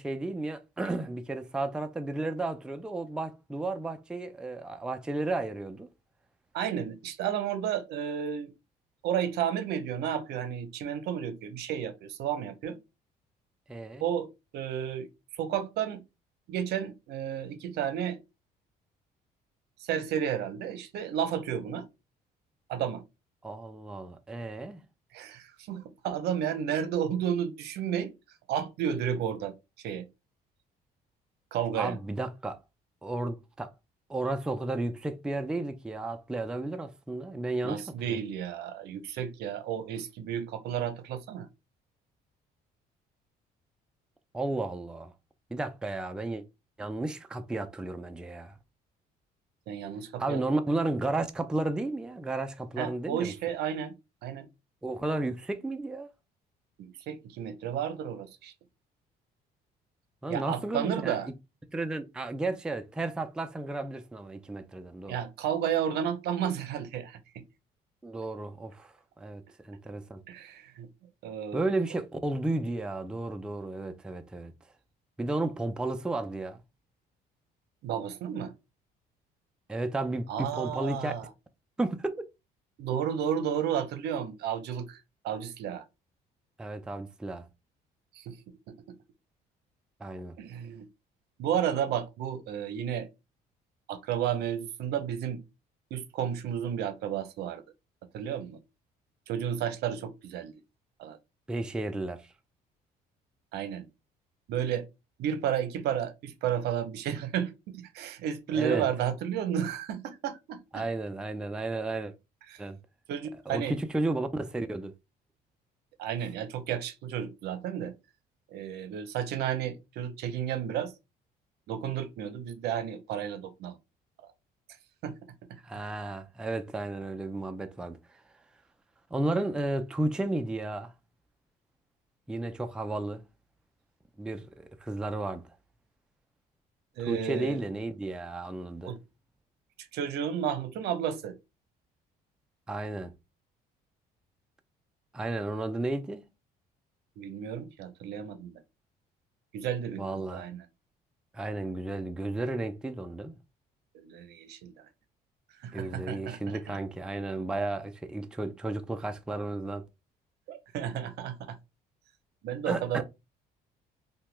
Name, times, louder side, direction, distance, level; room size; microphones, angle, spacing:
voice 1, 0.0-5.9 13.7-14.0 23.4-24.8 31.7-32.6 33.0-33.7 34.1-38.2 44.3-45.1 45.5-46.4 46.8-48.6 50.2-53.3 54.8-56.1 60.2-61.3 61.7-65.2 68.0-70.2 71.5-74.5 75.2-76.6 79.7-81.1 81.8-82.3 86.6-87.5 90.0-90.4 101.5-102.3 108.5-108.9 110.7-112.1 112.6-112.8 113.5-114.9 125.6-128.0 129.1-130.9 132.3-133.2 134.2-135.4 137.0-139.0 142.7-143.1 145.1-146.3 150.0-150.5 151.3-153.4 155.7-159.9 162.7-163.0, right 2 dB, 5° right, 0.3 m, -33 dB
voice 2, 6.5-8.5 9.0-12.8 14.0-15.1 15.4-16.0 16.5-18.2 19.8-21.9 22.7-23.0 25.1-28.1 28.5-29.6 29.8-30.1 31.5-32.0 37.6-41.5 49.7-50.4 52.8-54.0 54.2-54.5 56.8-58.5 60.3-61.3 65.1-67.4 70.3-70.9 71.2-71.6 77.8-78.5 80.3-81.3 82.8-85.0 85.2-85.8 88.1-88.4 88.7-89.0 90.4-90.9 91.4-93.1 93.9-95.4 95.9-97.6 98.1-98.6 99.3-100.6 101.0-101.2 103.5-103.9 104.5-104.9 105.2-110.9 112.5-112.6 113.1-113.8 116.0-117.9 118.5-120.9 121.7-123.7 125.0-125.2 137.0-137.6 138.8-139.0 139.8-141.4 147.2-148.6 149.5-150.1 150.3-150.6 153.9-154.7 155.6-156.8 160.5-161.6 162.4-163.0, right 9 dB, 75° right, 0.5 m, -32 dB
2.7 x 2.2 x 3.1 m
cardioid pair, 110°, 17 cm